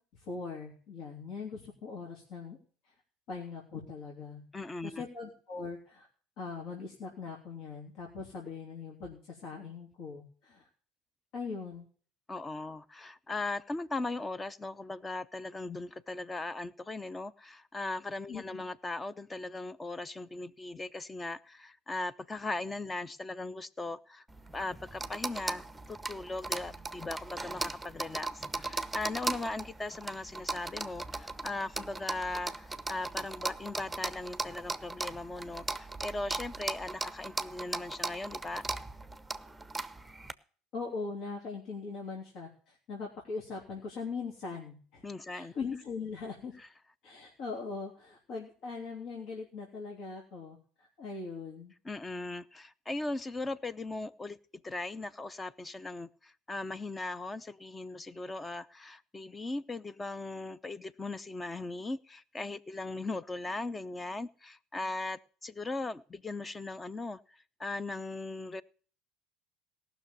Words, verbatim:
four 'yan, 'yan yung gusto kong oras ng pahinga ko talaga. Mm. Kasi 'pag four, ah, mag-snack na ako niyan tapos sabay na yung pagsasaing ko, ayun. Oo, ah, tamang-tama yung oras 'no, kumbaga talagang dun ka talaga aantukin, eh, 'no? Ah, karamihan ng Mm. mga tao dun talagang oras yung pinipili kasi nga, ah, pagkakain ng lunch talagang gusto, ah, pagkapahinga, tutulog, 'di ba 'di ba kumbaga makakapag-relax. Ah, naunawaan kita sa mga sinasabi mo, ah, kumbaga, ah, parang ba yung bata lang yung talagang problema mo 'no, pero siyempre, ah, nakakaintindi na naman siya ngayon, 'di ba? Oo, nakakaintindi naman siya, napapakiusapan ko siya minsan. Minsan. Minsan lang, oo, 'pag alam niyang galit na talaga ako, ayun. Mm, ayun siguro puwede mong ulit i-try na kausapin siya ng, ah, mahinahon, sabihin mo siguro, ah, "Baby puwede bang paidlip mo na si mommy kahit ilang minuto lang?" Ganyan. At siguro bigyan mo siya ng ano, ah, ng re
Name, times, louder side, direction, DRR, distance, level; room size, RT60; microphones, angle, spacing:
voice 1, 0.0-2.6 3.3-4.4 4.8-6.1 6.4-10.7 11.3-11.9 18.3-18.6 40.7-46.5 47.0-51.7, left 4 dB, 60° left, -1 dB, 3.1 m, -41 dB
voice 2, 4.5-5.1 12.3-24.2 24.5-38.6 45.0-45.5 51.8-54.4 54.6-68.6, left 2 dB, 20° left, 19 dB, 0.8 m, -38 dB
sound 1, 24.3-40.3, right 2 dB, 10° right, 0.9 m, -38 dB
17.5 x 6.2 x 6.9 m, 0.43 s
hypercardioid pair, 70°, 0 cm